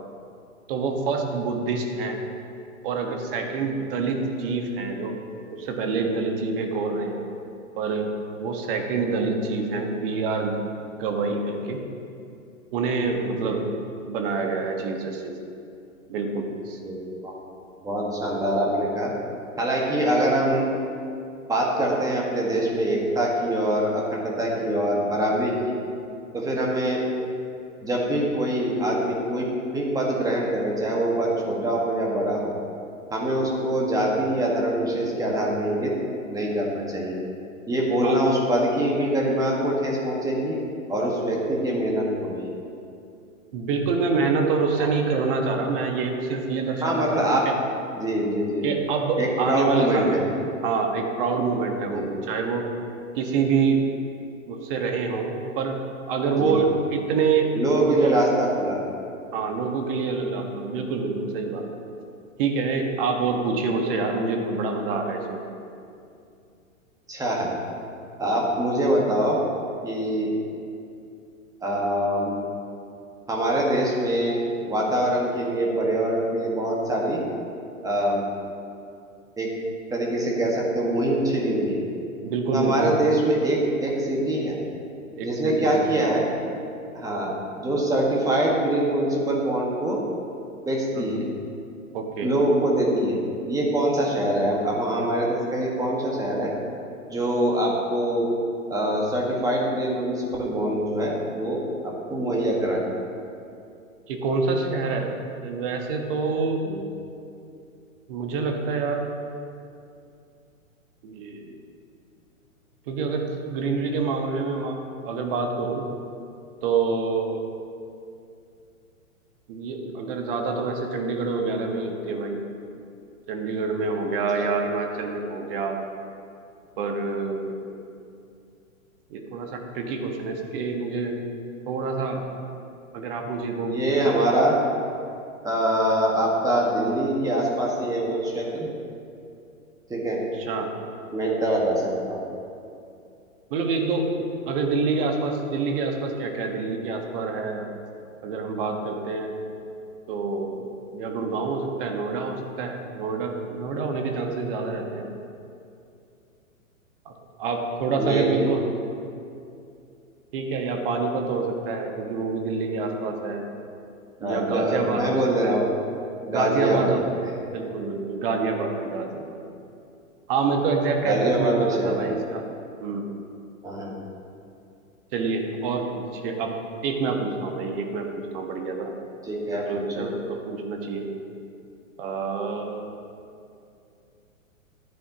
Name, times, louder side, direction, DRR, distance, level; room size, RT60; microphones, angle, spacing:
voice 1, 0.7-2.2 2.8-5.2 5.5-7.3 7.8-8.1 8.4-10.6 11.0-11.8 12.7-13.7 14.1-15.3 16.1-16.8 38.0-38.2 43.5-47.5 48.6-50.3 50.6-52.7 53.2-53.8 54.5-55.8 56.1-57.6 57.8-58.1 59.3-61.7 62.4-65.4 82.2-83.0 85.2-85.8 90.9-91.2 91.9-92.3 104.1-105.1 105.4-106.6 108.1-109.0 111.0-111.6 112.9-114.8 115.0-115.8 116.6-117.4 119.5-122.4 123.3-125.8 126.8-127.6 129.1-131.1 131.7-132.2 132.9-134.3 140.4-140.7 143.5-144.1 144.5-147.7 148.2-149.4 150.1-155.1 157.1-157.2 157.4-158.6 160.3-163.4 164.2-165.2 165.4-165.5 166.3-167.0 167.5-169.3 170.3-172.4 172.8-173.1 175.1-176.6 176.8-178.9 179.5-181.1 182.0-182.9, right 4 dB, 40° right, 3 dB, 1.6 m, -26 dB
voice 2, 16.8-17.3 17.8-19.1 19.6-20.7 21.5-25.7 26.3-27.0 27.8-32.5 33.1-35.9 36.3-37.2 37.7-40.6 40.9-42.4 44.8-44.9 46.8-47.5 47.9-48.7 49.2-50.2 51.8-52.1 56.4-56.7 57.6-58.8 67.1-67.5 68.2-69.4 69.8-70.4 71.6-72.3 73.3-74.4 74.7-77.2 77.8-78.2 79.4-79.5 79.9-81.8 82.5-84.6 85.2-86.3 86.9-90.0 90.6-91.3 92.2-93.2 93.5-96.5 97.1-98.3 98.7-102.8 106.6-106.8 124.4-124.5 133.7-134.6 135.4-138.7 139.9-140.2 141.1-142.2 158.0-158.5 164.2-165.7 166.2-167.0 171.0-172.1 173.6-174.0 179.2-180.1, right 1 dB, 10° right, -2 dB, 1.6 m, -24 dB
14.0 x 10.0 x 3.0 m, 2.5 s
figure-of-eight pair, 115°, 42 cm